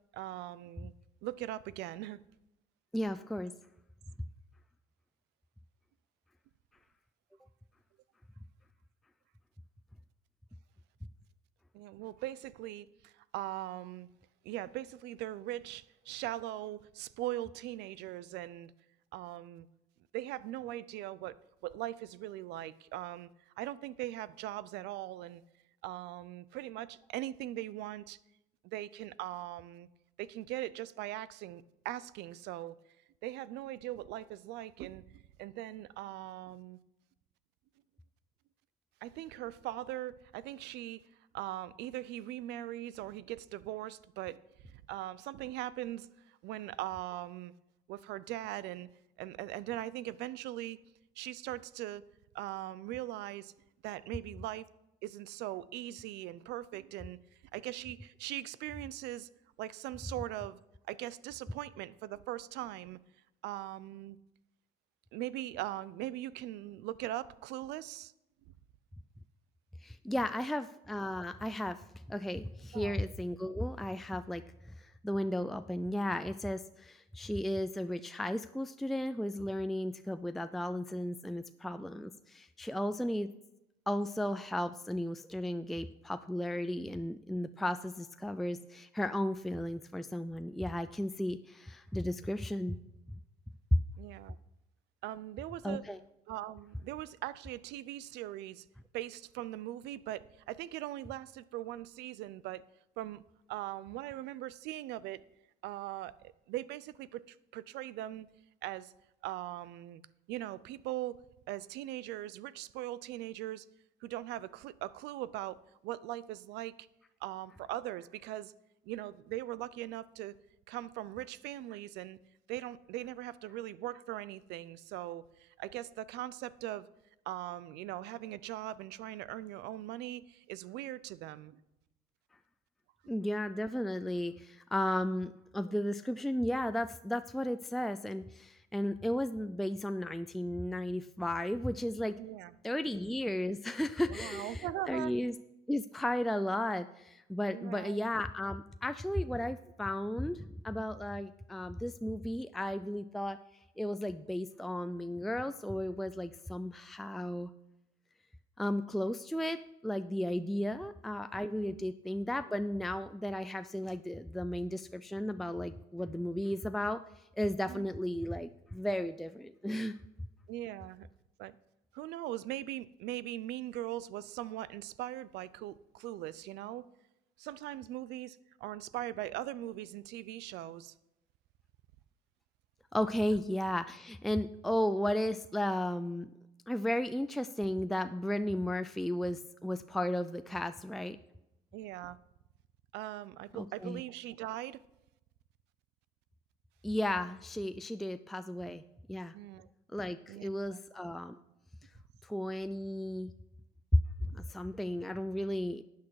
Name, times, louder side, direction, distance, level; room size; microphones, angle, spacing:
voice 1, 0.1-0.9 1.2-2.2 11.7-14.1 14.4-18.7 19.1-19.7 20.1-21.4 21.6-23.3 23.6-25.4 25.8-28.2 28.6-29.9 30.2-32.8 33.2-36.8 39.0-41.0 41.3-44.4 44.7-46.1 46.4-47.5 47.9-48.9 49.2-50.8 51.2-52.0 52.3-53.5 53.8-54.7 55.0-57.2 57.5-59.3 59.6-60.6 60.9-63.0 63.4-64.2 65.1-68.1 72.7-73.0 94.0-94.4 95.0-95.9 96.3-98.6 98.9-102.6 103.0-103.2 103.5-105.2 105.6-106.1 106.5-108.3 108.6-108.9 109.2-110.0 110.3-111.2 111.5-113.7 114.0-115.6 115.8-116.9 117.2-118.5 118.9-120.4 120.7-122.2 122.5-126.9 127.3-131.6 142.2-142.6 144.1-145.1 147.5-148.0 160.7-160.8 161.6-161.8 167.7-167.9 170.5-171.1 171.4-171.6 171.9-176.9 177.4-180.9 191.7-192.2 192.9-194.8 199.3-199.7 200.3-200.8, right 14 dB, 85° right, 0.5 m, -40 dB
voice 2, 2.9-3.5 69.8-71.8 72.1-83.3 83.9-92.8 93.7-93.8 95.6-96.0 133.1-142.2 142.6-145.3 145.7-153.4 153.8-157.5 158.6-167.0 167.4-169.9 182.9-186.3 186.7-191.2 193.6-194.0 196.8-198.8 199.1-199.3 199.9-201.4 202.2-203.3 203.9-204.0 204.3-205.8, left 1 dB, ahead, 0.4 m, -34 dB
12.0 x 8.5 x 4.7 m
cardioid pair, 110°, 17 cm